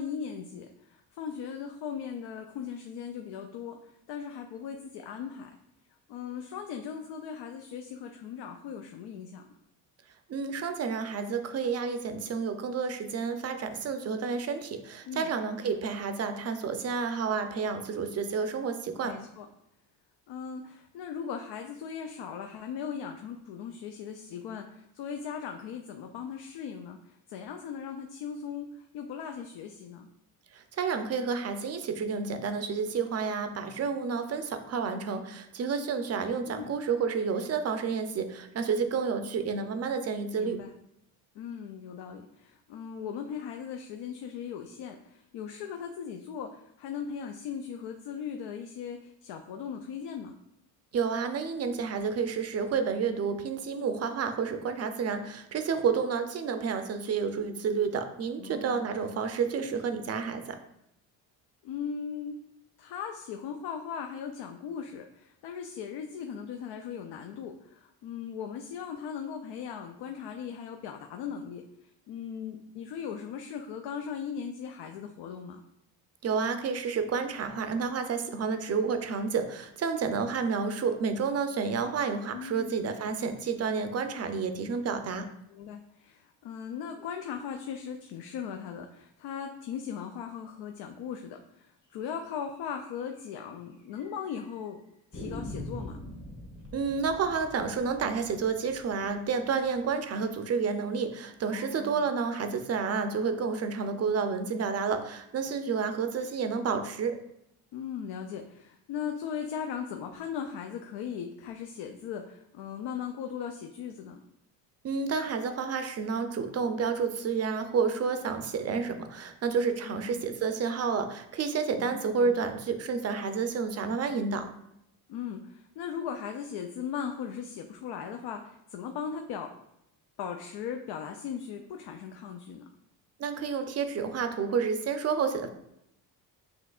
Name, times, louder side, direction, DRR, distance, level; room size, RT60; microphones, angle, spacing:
voice 1, 0.0-5.6 6.1-9.5 15.1-15.3 19.0-19.5 20.3-30.1 36.5-36.8 40.3-40.7 41.4-50.4 58.4-59.0 61.6-62.4 62.8-71.7 72.1-75.6 82.3-82.9 85.5-94.8 95.1-96.0 101.5-102.1 107.7-114.2 119.8-120.3 121.8-122.4 125.1-129.5 130.2-132.7, left 7 dB, 70° left, 4 dB, 0.5 m, -38 dB
voice 2, 10.3-19.2 30.5-40.6 50.9-60.6 76.2-85.3 96.7-107.2 114.8-124.5 133.2-135.5, right 5 dB, 35° right, 8 dB, 0.5 m, -30 dB
sound 1, 92.3-92.5 92.8-92.9 93.2-93.3 93.9-94.4 95.1-99.9, left 1 dB, 35° left, 1.3 m, -43 dB
6.2 x 2.8 x 2.4 m, 0.80 s
cardioid pair, 95°, 43 cm